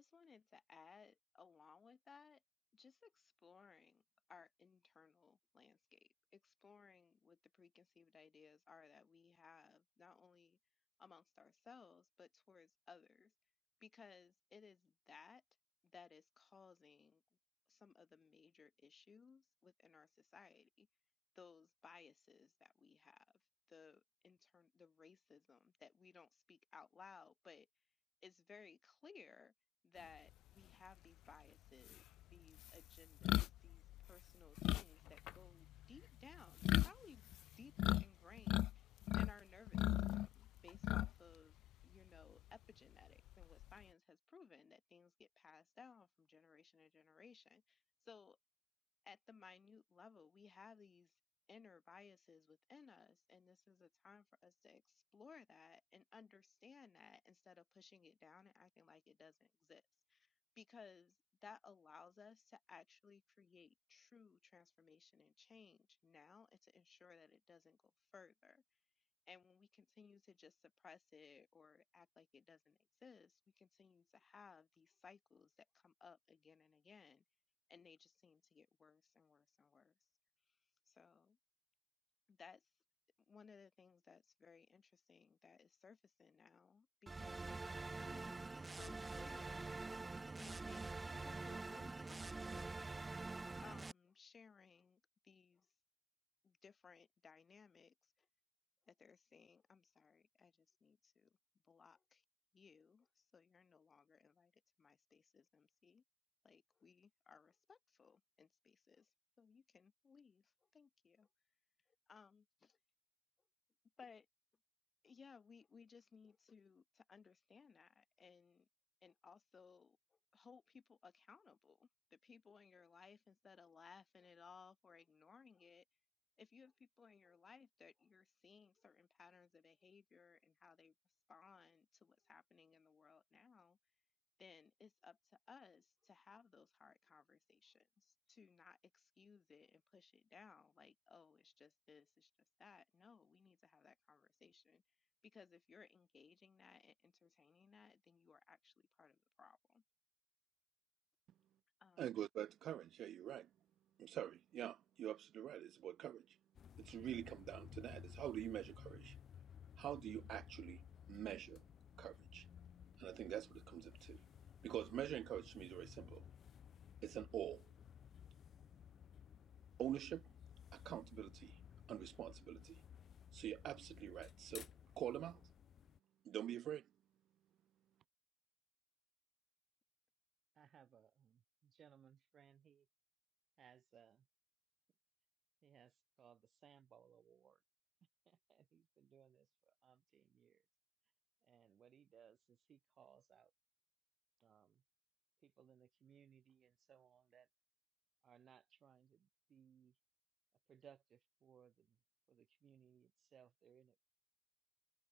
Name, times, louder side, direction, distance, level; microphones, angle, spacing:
voice 1, 0.0-2.4 2.7-4.0 4.3-10.6 11.0-13.3 13.8-15.4 15.8-17.2 17.7-20.9 21.4-23.4 23.7-27.7 28.2-29.5 29.8-37.3 37.6-38.9 39.1-48.4 49.0-51.1 51.5-59.8 60.1-67.8 68.1-68.6 69.3-77.2 77.7-79.9 80.5-80.6 80.9-81.4 82.3-82.7 83.3-89.8 90.4-92.9 93.6-95.7 96.4-98.3 98.9-101.4 101.6-102.2 102.5-106.0 106.4-109.1 109.4-111.3 111.9-112.8 114.0-114.3 115.0-118.7 119.0-125.8 126.4-130.9 131.3-133.8 134.4-142.3 142.6-144.8 145.2-149.8 151.8-152.1, left 5 dB, 40° left, 7.4 m, -64 dB
sound 1, 31.3-31.4 31.9-38.0 38.3-39.3 39.7-41.3 41.6-41.8 43.3-43.8, left 15 dB, 90° left, 0.4 m, -38 dB
sound 2, 87.1-93.9, right 3 dB, 25° right, 1.4 m, -46 dB
voice 2, 152.0-153.5 154.0-156.4 156.8-159.2 159.8-160.8 161.1-161.6 162.0-162.5 163.0-164.2 164.6-166.2 167.0-167.7 169.8-170.3 170.7-171.6 171.9-172.8 173.3-174.7 175.0-175.4 176.2-176.9, right 11 dB, 75° right, 0.7 m, -46 dB
sound 3, 156.5-176.0, left 9 dB, 60° left, 1.0 m, -58 dB
voice 3, 180.5-182.9 183.6-184.3 185.6-187.6 188.3-190.7 191.4-193.5 194.4-194.8 195.4-197.5 198.2-200.0 200.7-202.0 202.3-204.0, right 8 dB, 60° right, 7.3 m, -67 dB
cardioid pair, 90°, 0 cm